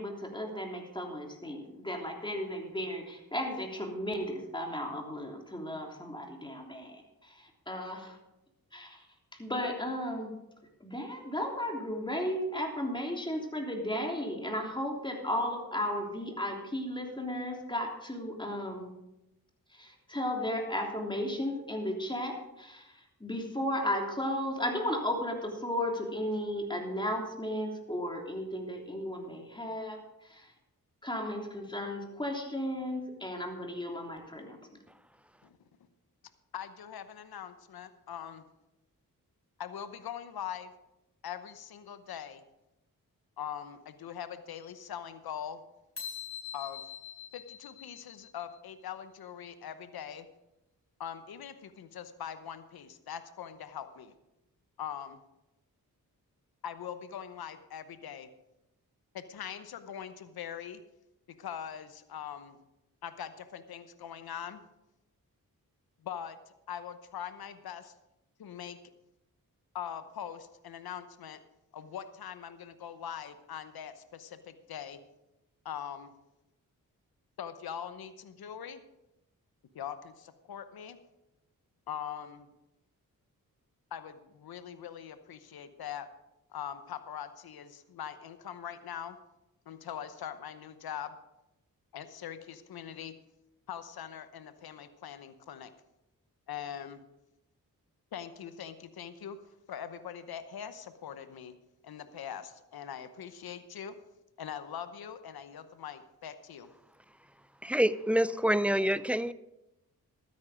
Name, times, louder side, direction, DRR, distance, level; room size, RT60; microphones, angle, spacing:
voice 1, 0.0-8.2 8.7-9.0 9.4-10.3 10.8-18.9 19.7-22.9 23.2-30.5 31.0-34.6, left 1 dB, 15° left, 1 dB, 3.2 m, -35 dB
voice 2, 36.5-38.5 39.6-40.7 41.2-42.4 43.4-45.6 46.5-46.8 47.3-50.3 51.0-54.1 54.8-55.2 56.6-58.3 59.1-60.8 61.4-62.6 63.0-64.6 66.0-66.4 66.7-67.9 68.4-68.8 69.7-71.4 71.7-75.0 75.6-76.1 77.4-78.8 79.7-81.0 81.9-82.5 83.9-86.1 86.5-89.2 89.7-91.2 91.9-93.1 93.7-95.7 96.5-97.0 98.1-99.4 99.7-101.5 101.8-103.9 104.4-106.7, left 9 dB, 85° left, 11 dB, 0.9 m, -42 dB
sound 1, 46.0-48.6, left 7 dB, 40° left, 4.2 m, -44 dB
voice 3, 107.6-109.3, equal, 5° right, 15 dB, 0.5 m, -27 dB
13.0 x 9.7 x 5.1 m, 0.92 s
cardioid pair, 55°, 36 cm